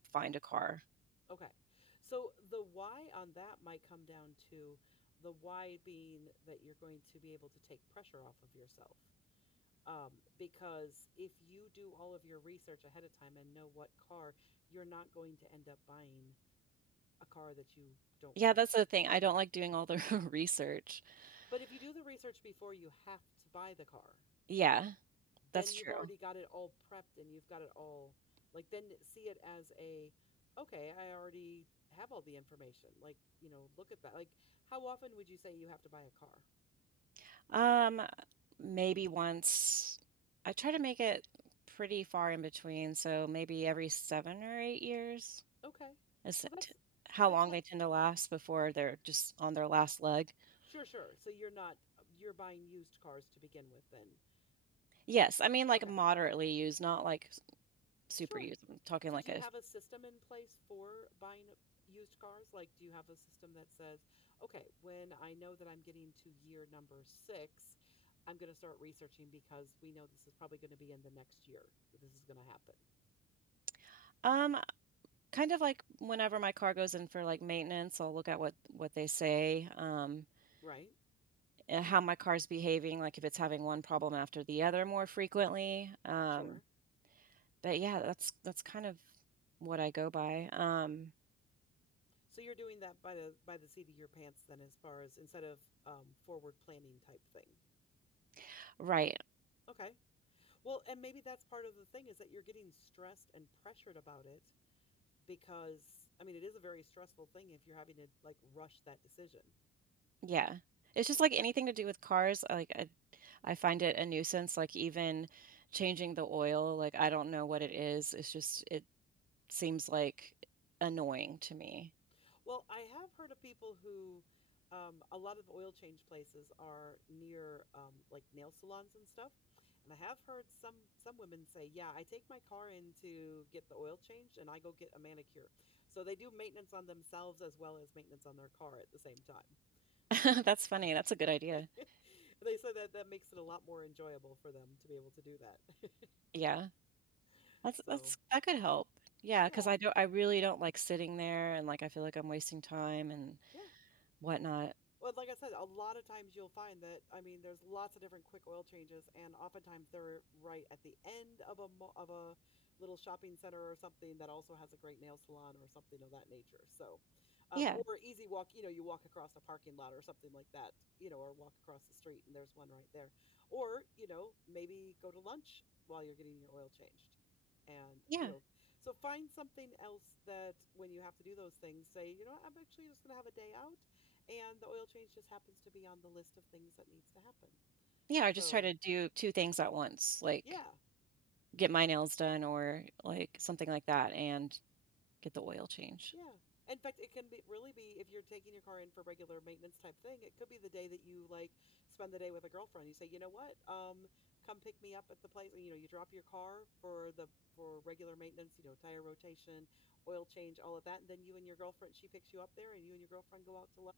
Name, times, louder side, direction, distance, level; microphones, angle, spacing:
voice 1, 0.1-0.8 18.4-21.5 24.5-25.0 25.5-26.0 37.2-38.1 38.6-40.0 40.4-41.2 41.7-45.4 46.2-46.5 47.1-50.3 55.1-57.4 58.1-58.6 58.9-59.4 73.8-74.7 75.3-80.2 81.7-86.6 87.6-89.0 89.6-91.1 98.4-99.2 110.2-110.6 110.9-118.8 119.5-120.3 120.8-121.9 140.1-141.6 146.3-146.7 147.6-148.8 149.2-153.7 154.2-154.7 167.6-167.8 178.1-178.3 188.1-190.4 191.5-194.6 195.3-196.1, right 8 dB, 45° right, 0.8 m, -36 dB
voice 2, 1.3-8.9 9.8-16.4 17.3-18.6 21.2-23.2 23.5-24.2 25.4-28.1 28.5-30.1 30.6-33.2 33.4-36.4 45.6-46.0 46.4-46.7 47.5-47.6 50.7-54.2 55.8-55.9 58.2-58.5 59.1-61.5 61.9-67.5 67.8-72.7 80.6-80.9 86.3-86.6 92.3-97.6 99.7-100.0 100.3-104.4 105.3-109.5 122.1-139.4 139.9-140.0 141.5-146.1 147.3-148.2 149.5-149.8 153.5-153.7 155.0-170.7 171.0-175.6 175.9-177.1 177.7-180.0 180.3-187.6 188.4-188.7 190.4-190.8 196.1-207.3 207.6-213.9, left 4 dB, 30° left, 4.6 m, -53 dB
cardioid pair, 90°, 20 cm